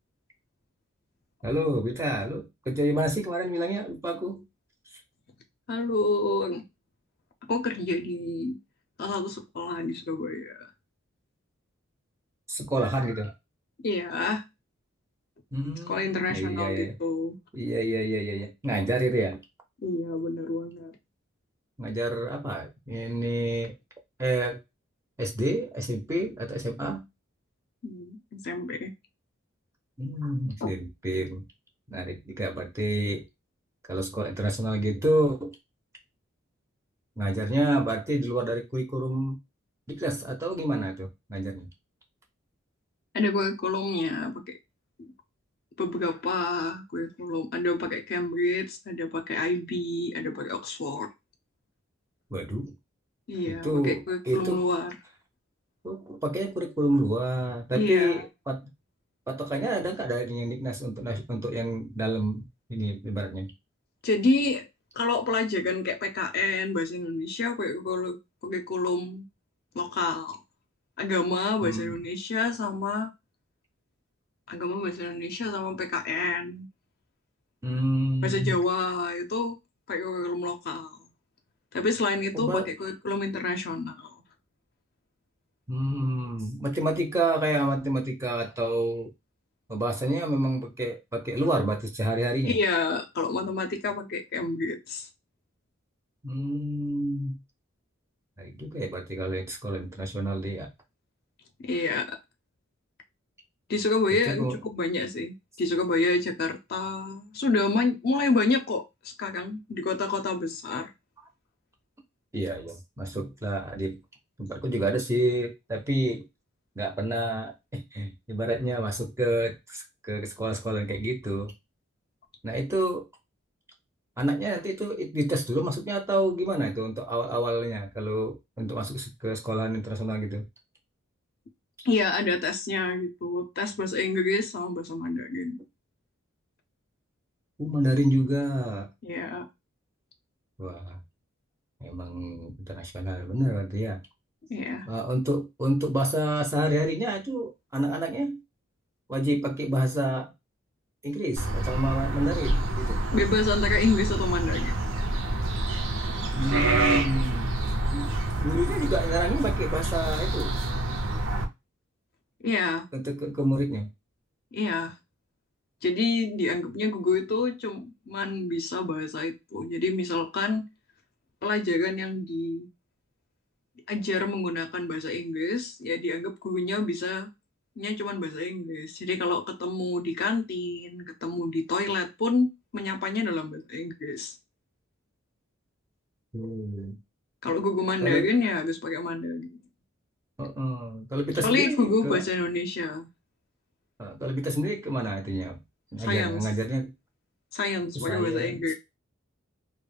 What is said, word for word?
Halo, Bita. Lu kerja di mana sih kemarin bilangnya? Lupa aku. Halo, aku kerja di salah satu sekolah di Surabaya. Sekolahan gitu. Iya, sekolah Hmm, iya, internasional iya, gitu. iya, iya, iya, iya, iya. Ngajar itu ya? Iya, bener banget. Ngajar apa? Ini eh, S D, S M P, atau S M A? Hmm, S M P. Hmm, S M P. Menarik juga. Berarti kalau sekolah internasional gitu, ngajarnya berarti di luar dari kurikulum di kelas atau gimana tuh ngajarnya? Ada kurikulumnya, pakai beberapa kurikulum. Ada pakai Cambridge, ada pakai I B, ada pakai Oxford. Waduh, Iya, itu pakai kurikulum itu luar. pakai kurikulum luar. Tapi Iya, pat- patokannya ada nggak dari yang Dignas untuk nas- untuk yang dalam ini ibaratnya? jadi kalau pelajaran kayak P K N, bahasa Indonesia, pakai kurikulum kurikulum lokal. Agama, bahasa Hmm. Indonesia, sama agama bahasa Indonesia sama P K N bahasa Hmm. Jawa itu pakai kurikulum lokal, tapi selain itu Oh, ba- pakai kurikulum internasional. hmm. Matematika kayak matematika atau bahasanya memang pakai pakai luar berarti sehari-harinya. Iya, kalau matematika pakai Cambridge. Hmm. Baik juga ya berarti kalau yang sekolah internasional dia. Iya, di Surabaya Itu kok cukup banyak sih, di Surabaya, Jakarta sudah mulai banyak kok sekarang di kota-kota besar. iya ya masuklah di tempatku juga ada sih, tapi nggak pernah ibaratnya masuk ke ke sekolah-sekolah kayak gitu. Nah itu anaknya nanti itu dites dulu masuknya atau gimana itu untuk awal-awalnya kalau untuk masuk ke sekolah internasional gitu. Iya, ada tesnya gitu, tes bahasa Inggris sama bahasa Mandarin. Oh, Mandarin juga. Ya, Wah, emang internasional bener berarti ya. ya. Uh, untuk untuk bahasa sehari-harinya itu anak-anaknya wajib pakai bahasa Inggris atau Ma- Mandarin gitu. Bebas antara Inggris atau Mandarin. Hmm. Gurunya juga sekarang ini pakai bahasa itu Iya, untuk ke, ke muridnya. iya. Jadi dianggapnya Google itu cuman bisa bahasa itu. Jadi misalkan pelajaran yang diajar menggunakan bahasa Inggris, ya dianggap gurunya bisanya cuman bahasa Inggris. Jadi kalau ketemu di kantin, ketemu di toilet pun menyapanya dalam bahasa Inggris. Hmm. Kalau Google Kalau Mandarin ya harus pakai Mandarin. uh, uh, kalau kita Kecuali sendiri Google ke bahasa Indonesia, uh, kalau kita sendiri kemana itunya ngajar science, ngajarnya ke science pakai bahasa Inggris. science.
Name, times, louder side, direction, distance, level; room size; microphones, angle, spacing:
voice 1, 1.4-4.4 12.5-13.3 15.5-16.9 17.5-19.4 21.8-23.7 24.2-24.6 25.2-27.0 30.0-31.4 31.9-33.3 33.9-35.5 37.2-39.4 39.9-41.7 52.3-52.7 53.5-54.6 55.8-58.7 59.3-62.4 62.7-63.5 71.6-72.0 77.6-78.6 82.3-82.7 85.7-89.1 89.7-92.6 96.2-97.4 98.4-100.7 104.2-104.6 112.3-114.0 114.4-116.2 116.8-121.5 122.4-123.1 124.2-130.4 137.6-138.9 140.6-141.0 141.8-144.0 144.8-148.4 149.1-150.3 151.0-153.0 156.3-157.6 157.9-158.1 158.3-160.5 162.9-163.9 186.3-187.0 188.0-188.3 190.4-192.2 194.0-195.6 195.9-196.9 197.9-198.6, right 1 dB, 15° right, 0.4 m, -29 dB
voice 2, 5.7-6.6 7.5-8.6 9.0-10.7 13.8-14.4 15.9-17.4 19.8-20.9 27.8-28.9 30.6-30.7 43.1-44.4 45.0-45.1 45.8-51.1 53.3-54.9 57.7-58.2 64.0-64.7 65.0-68.2 68.4-69.2 69.7-70.4 71.0-73.1 74.5-76.7 78.2-79.6 79.9-80.9 81.7-84.1 92.4-95.1 101.6-102.2 103.7-104.5 104.7-108.8 109.2-110.9 131.8-135.6 139.0-139.5 144.5-144.9 153.1-154.7 162.4-162.9 164.5-164.9 165.8-170.7 171.4-172.7 173.9-177.3 177.8-184.3 187.4-189.6 191.4-193.1 196.0-196.5 197.5-198.7, left 3 dB, 50° left, 0.4 m, -28 dB
sound 1, 151.4-161.5, right 2 dB, 65° right, 0.5 m, -27 dB
2.2 x 2.0 x 3.2 m
head